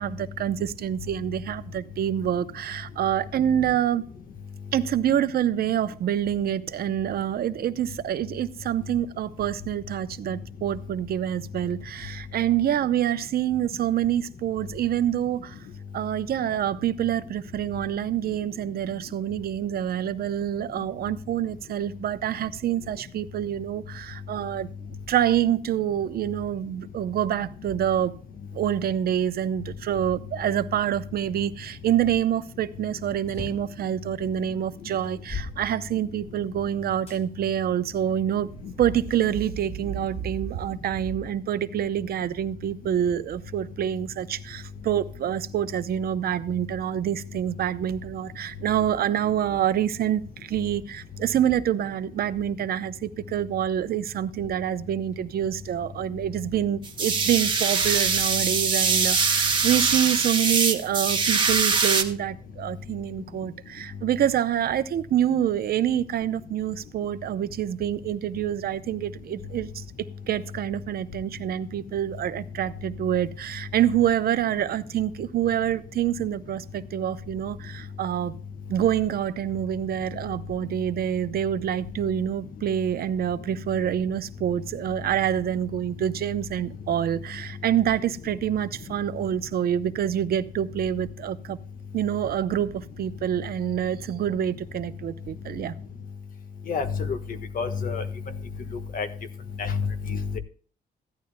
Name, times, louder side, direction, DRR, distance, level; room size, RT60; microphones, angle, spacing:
voice 1, 0.0-4.0 4.7-15.6 15.9-24.7 25.1-28.1 28.5-38.5 38.8-78.3 78.7-91.6 91.9-95.7, right 10 dB, 65° right, 13 dB, 0.7 m, -26 dB
sound 1, 33.3-33.8 34.4-34.5 35.0-36.4 37.1-37.2 37.9-39.0, left 4 dB, 40° left, 5.8 m, -39 dB
sound 2, 56.8-62.0, right 5 dB, 30° right, 1.4 m, -23 dB
voice 2, 96.7-97.2 97.5-98.0 98.9-99.1 99.6-99.7 100.1-100.4, left 5 dB, 55° left, 8 dB, 1.4 m, -28 dB
15.5 x 11.5 x 2.2 m, 0.42 s
cardioid pair, 150°, 17 cm